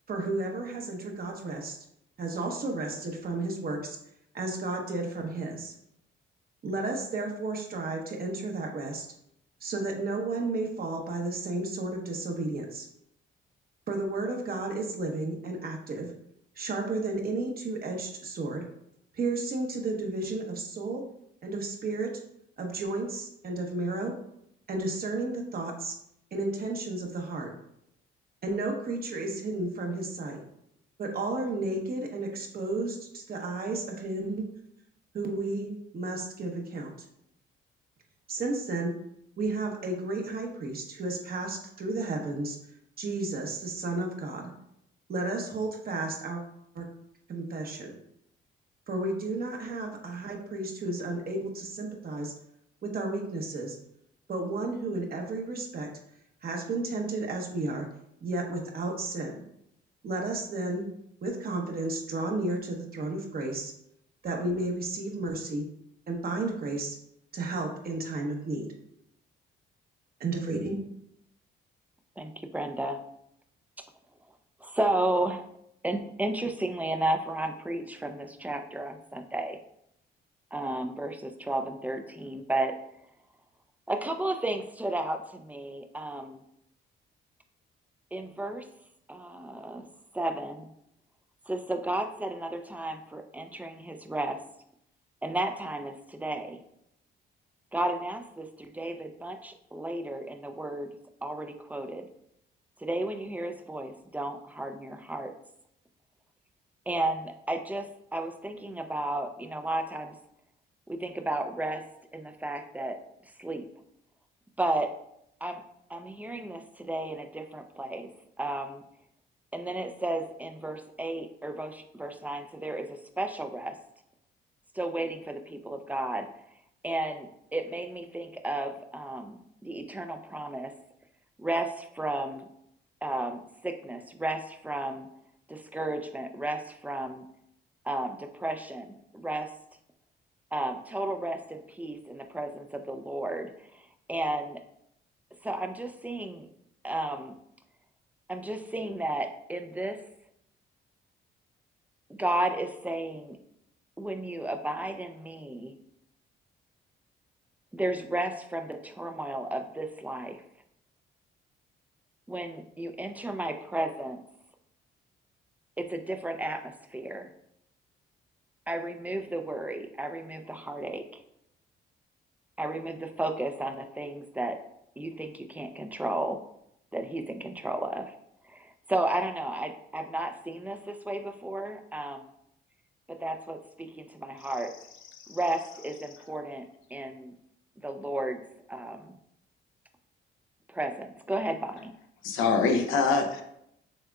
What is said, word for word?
For whoever has entered God's rest has also rested from his works, as God did from his. Let us therefore strive to enter that rest, so that no one may fall by the same sort of disobedience. For the word of God is living and active, sharper than any two-edged sword, piercing to the division of soul and of spirit, of joints and of marrow, and discerning the thoughts and intentions of the heart. And no creature is hidden from his sight, but all are naked and exposed to the eyes of him who we must give account. Since then, we have a great high priest who has passed through the heavens, Jesus, the Son of God. Let us hold fast our confession. For we do not have a high priest who is unable to sympathize with our weaknesses, but one who in every respect has been tempted as we are, yet without sin. Let us then, with confidence, draw near to the throne of grace, that we may receive mercy and find grace to help in time of need. End of reading. Thank you, Brenda. So, and interestingly enough, Ron preached from this chapter on Sunday, um, verses twelve and thirteen, but a couple of things stood out to me. Um, in verse uh, seven, it says, so God set another time for entering his rest, and that time is today. God announced this through David much later in the words already quoted. Today when you hear his voice, don't harden your hearts. And I just, I was thinking about, you know, a lot of times we think about rest in the fact that sleep. But I'm, I'm hearing this today in a different place. Um, and then it says in verse eight, or verse, verse nine, so there is a special rest still waiting for the people of God. And it made me think of um, the eternal promise, rest from um, sickness, rest from discouragement, rest from um, depression, rest, um, total rest and peace in the presence of the Lord. And so I'm just seeing, um, I'm just seeing that in this, God is saying, when you abide in me, there's rest from the turmoil of this life. When you enter my presence, it's a different atmosphere. I remove the worry. I remove the heartache. I remove the focus on the things that you think you can't control, that he's in control of. So I don't know. I, I've not seen this this way before, um, but that's what's speaking to my heart. Rest is important in the Lord's um, presence. Go ahead, Bonnie. Sorry. Uh,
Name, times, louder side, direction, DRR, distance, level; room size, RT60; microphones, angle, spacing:
voice 1, 0.1-1.8 2.2-4.0 4.3-5.7 6.6-9.1 9.6-12.9 13.9-16.1 16.6-18.6 19.1-21.0 21.4-22.1 22.6-24.1 24.7-25.9 26.3-27.5 28.4-30.4 31.0-34.5 35.1-36.9 38.3-38.9 39.4-42.6 43.0-44.5 45.1-46.4 46.7-46.9 47.3-47.9 48.9-52.3 52.8-53.8 54.3-55.9 56.4-57.9 58.2-59.4 60.0-60.8 61.2-63.7 64.2-65.7 66.1-67.0 67.3-68.7 70.2-70.8, right 2 dB, 50° right, 1 dB, 1.1 m, -32 dB
voice 2, 72.2-73.0 74.6-75.5 75.8-79.6 80.5-82.8 83.9-86.4 88.1-88.7 89.1-89.9 90.1-90.7 91.5-94.4 95.2-96.6 97.7-100.9 101.2-102.1 102.8-105.3 106.9-110.1 110.9-111.8 112.1-113.0 113.4-113.7 114.6-114.9 115.4-115.6 115.9-118.1 118.4-118.8 119.5-123.8 124.7-126.3 126.8-130.7 131.4-132.5 133.0-135.1 135.5-137.3 137.8-139.5 140.5-144.6 145.4-146.5 146.8-147.3 148.3-150.0 152.1-153.4 154.0-155.7 157.7-160.4 162.3-164.2 165.8-167.3 168.7-171.0 172.6-174.6 175.0-176.4 176.9-178.1 178.4-182.3 183.1-184.7 185.3-186.6 186.9-187.3 187.8-188.4 188.7-189.2 190.7-191.9, right 1 dB, 10° right, 7 dB, 0.5 m, -33 dB
voice 3, 192.2-193.4, left 4 dB, 90° left, 4 dB, 0.7 m, -24 dB
6.4 x 3.5 x 2.3 m, 0.75 s
cardioid pair, 90°, 20 cm